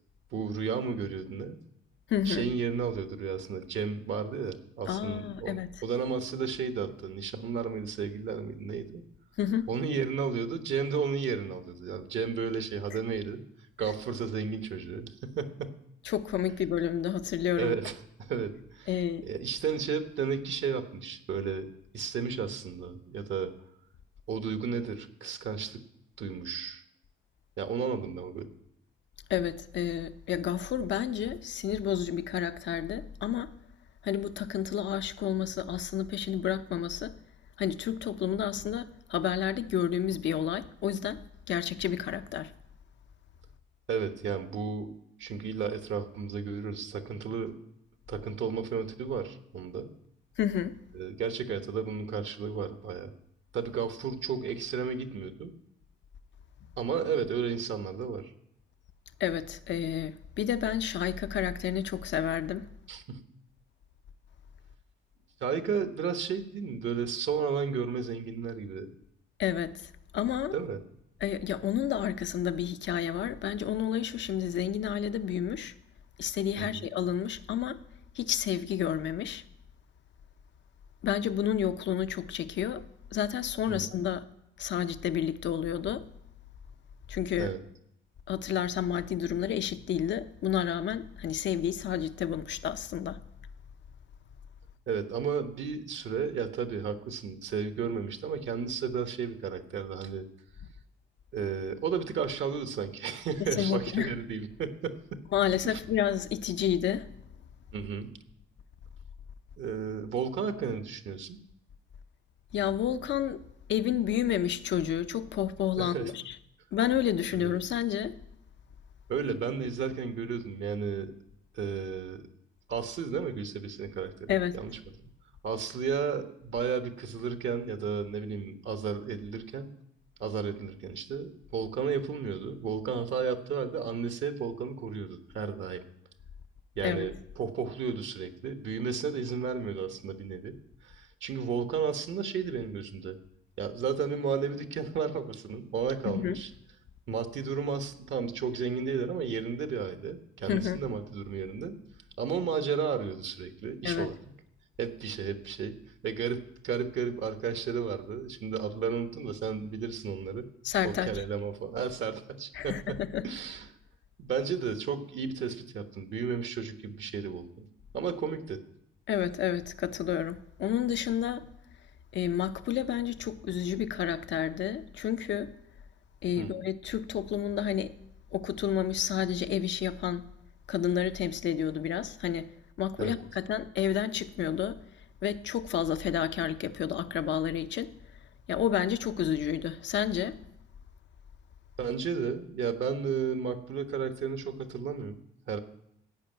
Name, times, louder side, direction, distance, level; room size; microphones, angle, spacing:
voice 1, 0.3-1.6 2.2-9.0 9.7-13.4 13.8-15.8 17.6-18.9 19.2-23.5 24.3-25.8 26.2-26.8 27.6-28.5 43.9-44.9 45.2-47.6 48.1-49.9 50.9-53.1 53.5-55.5 56.8-58.3 62.9-63.2 65.4-68.9 70.5-70.8 76.6-76.8 83.7-83.9 87.4-87.6 94.9-100.2 101.3-105.2 105.6-105.8 107.7-108.2 109.6-111.4 115.8-116.1 117.4-117.5 119.1-121.1 121.5-122.2 122.7-125.1 125.4-129.7 130.2-135.8 136.8-140.6 140.8-143.2 143.6-146.5 147.1-151.8 152.2-154.2 154.8-160.5 160.8-163.7 164.2-167.7 167.9-168.6 176.4-176.5 183.0-183.2 191.8-195.2 195.5-195.6, right 6 dB, 70° right, 1.3 m, -33 dB
voice 2, 2.1-2.5 4.9-5.7 9.4-9.7 16.0-17.8 18.9-19.2 29.3-33.5 34.0-37.1 37.6-41.2 41.5-42.5 50.4-50.7 59.2-62.7 69.4-70.5 71.2-75.7 76.2-77.8 78.2-79.4 81.0-82.8 83.1-84.2 84.6-86.1 87.1-87.5 88.3-93.2 103.4-104.1 105.3-107.1 112.5-113.4 113.7-116.4 116.7-118.2 124.3-124.6 136.8-137.1 146.1-146.4 150.5-150.8 153.8-154.1 160.6-161.2 162.5-163.3 169.1-171.5 172.1-175.5 176.2-177.9 178.3-180.3 180.7-182.5 182.8-184.8 185.2-187.9 188.5-190.4, left 10 dB, 65° left, 0.7 m, -30 dB
15.0 x 5.4 x 9.0 m
cardioid pair, 90°, 20 cm